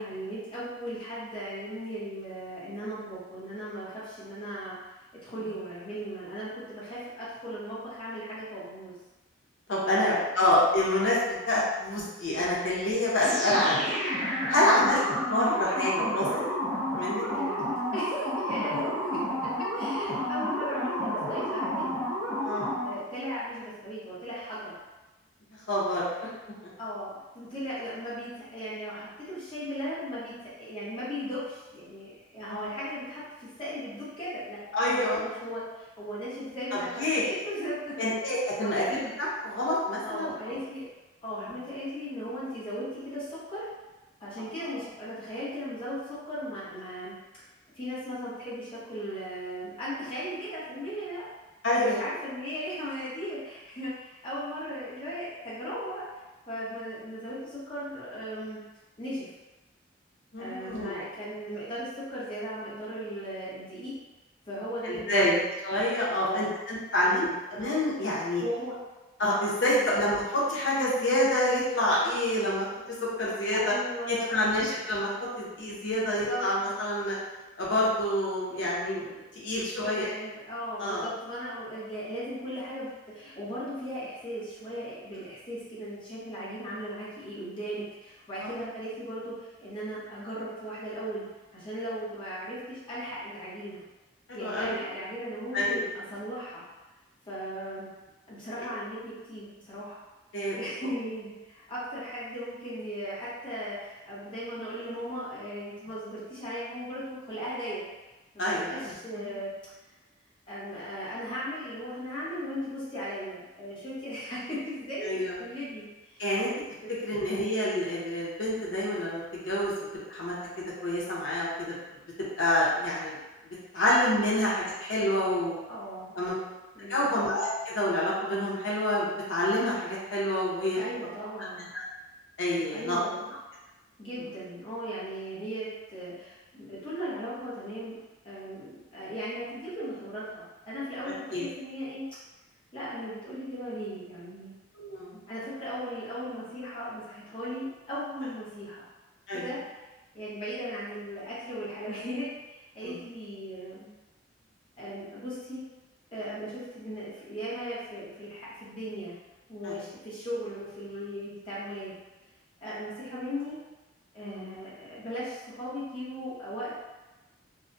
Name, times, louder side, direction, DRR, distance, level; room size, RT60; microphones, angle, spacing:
voice 1, 0.0-4.8 5.2-8.9 9.8-10.3 14.6-15.0 17.2-19.2 19.6-21.9 22.8-24.7 26.8-34.6 34.9-38.1 38.6-39.1 40.0-40.8 41.2-43.7 44.2-47.2 47.7-51.3 51.7-56.1 56.5-58.6 59.0-59.3 60.4-63.9 64.5-65.3 66.2-66.5 67.0-67.4 68.4-68.7 69.6-69.9 73.5-74.7 76.0-76.4 79.8-91.3 91.5-93.8 94.3-96.7 97.3-97.9 98.3-100.0 100.5-107.8 108.3-109.5 110.5-116.5 116.8-116.9 125.7-126.1 126.7-127.1 130.8-131.7 132.7-133.3 134.0-138.0 138.2-142.0 142.7-144.5 145.3-148.8 149.3-149.6 150.1-153.9 154.8-155.6 156.1-159.2 159.5-161.9 162.6-163.6 164.1-166.8, equal, 30° left, -10 dB, 0.9 m, -37 dB
voice 2, 9.7-13.8 14.5-15.0 15.3-16.3 16.9-17.2 22.4-22.8 25.7-26.0 32.5-32.7 34.7-35.2 36.7-37.2 38.0-40.6 41.4-41.5 44.4-44.5 51.6-52.0 60.3-61.0 64.8-68.4 69.2-72.7 73.0-73.6 74.1-75.1 75.4-77.2 77.6-80.1 80.8-81.1 88.4-88.7 94.3-94.8 95.5-95.8 100.3-100.6 108.4-108.9 115.0-115.4 116.2-116.5 117.0-119.7 120.1-121.8 122.2-123.2 123.7-125.6 126.1-126.3 126.8-130.8 131.4-131.5 131.7-131.8 132.4-133.0 141.1-141.5 144.7-145.2 149.3-149.4 152.8-153.0 159.6-159.7 164.2-164.6, left 1 dB, 85° left, -6 dB, 0.7 m, -27 dB
sound 1, 13.2-23.1, equal, 5° left, 0.5 m, -30 dB
2.3 x 2.1 x 2.6 m, 1.1 s
head